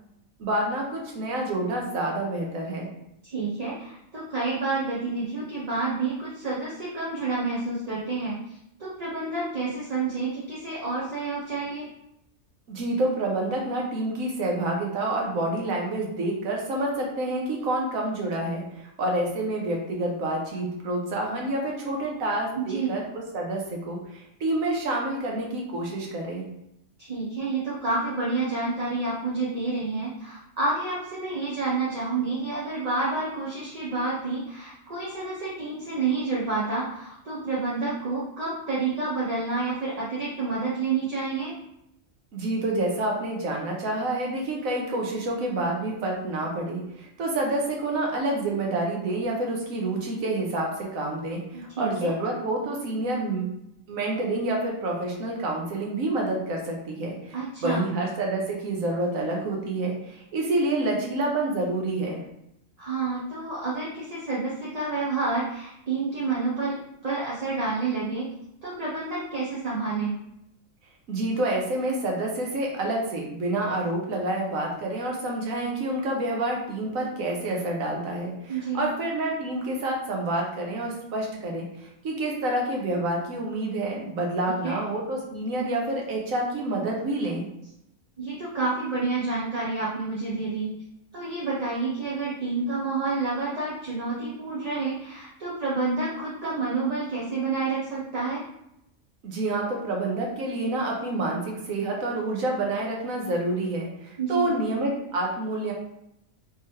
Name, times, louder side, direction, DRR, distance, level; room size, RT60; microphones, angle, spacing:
voice 1, 0.4-2.9 12.7-26.5 42.3-53.5 53.9-62.2 71.1-87.5 99.2-105.7, right 2 dB, 75° right, -1 dB, 1.3 m, -28 dB
voice 2, 3.2-11.9 22.6-23.0 27.0-41.5 51.5-52.1 57.3-57.9 62.8-66.8 67.0-68.3 68.6-70.1 78.5-78.9 84.4-84.8 88.2-90.7 91.1-98.4 104.2-104.6, right 3 dB, 40° right, -6 dB, 0.7 m, -29 dB
3.5 x 3.0 x 3.0 m, 0.81 s
omnidirectional pair, 1.5 m